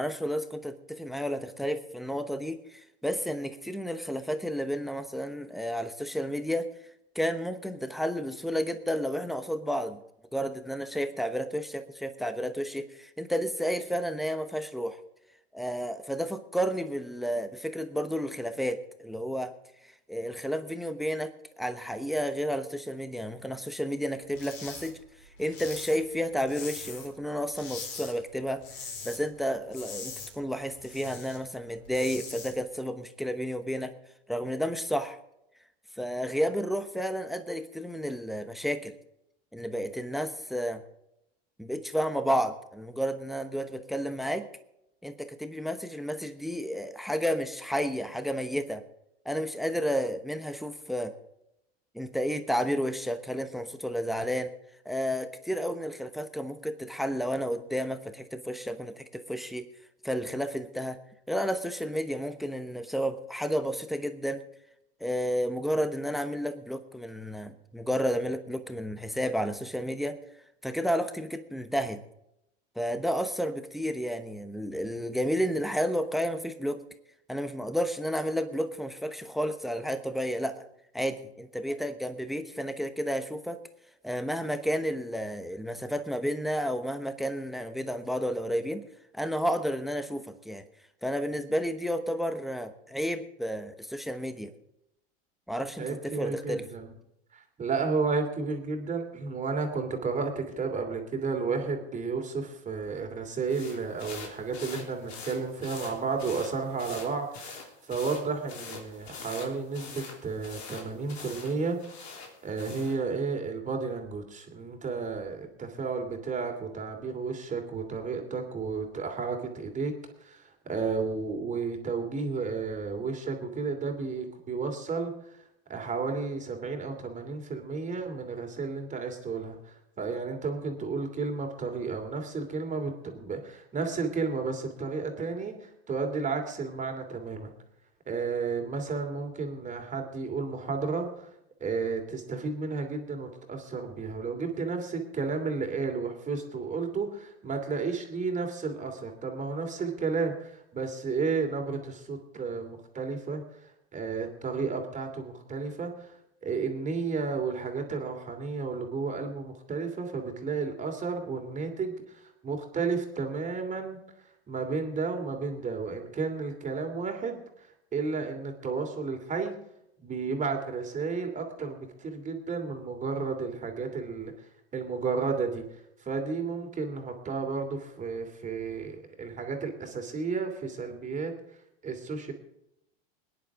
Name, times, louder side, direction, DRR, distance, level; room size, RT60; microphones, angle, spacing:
voice 1, 0.0-6.7 7.1-10.0 10.3-15.0 15.5-19.5 20.1-21.3 21.6-25.0 25.4-28.6 29.0-34.0 34.3-35.2 36.0-38.9 39.5-40.8 41.6-44.5 45.0-48.8 49.2-51.1 51.9-54.5 54.8-59.7 60.0-61.0 61.3-64.4 65.0-70.2 70.6-72.0 72.8-76.8 77.3-80.7 80.9-83.6 84.0-88.8 89.1-90.7 91.0-94.5 95.5-96.6, equal, ahead, 9 dB, 1.0 m, -31 dB
sound 1, 24.3-24.9 25.2-27.2 27.5-28.1 28.4-29.2 29.5-31.4 31.7-32.5, left 5 dB, 60° left, 5.1 m, -42 dB
voice 2, 95.8-96.9 97.3-112.1 112.4-119.9 120.2-125.4 125.7-137.5 138.1-141.3 141.6-164.0 164.5-169.5 170.0-181.3 181.8-182.3, right 4 dB, 25° right, 4 dB, 2.9 m, -32 dB
sound 2, 103.5-113.0, left 4 dB, 85° left, 3.4 m, -44 dB
22.0 x 10.5 x 3.6 m, 0.81 s
hypercardioid pair, 105°, 31 cm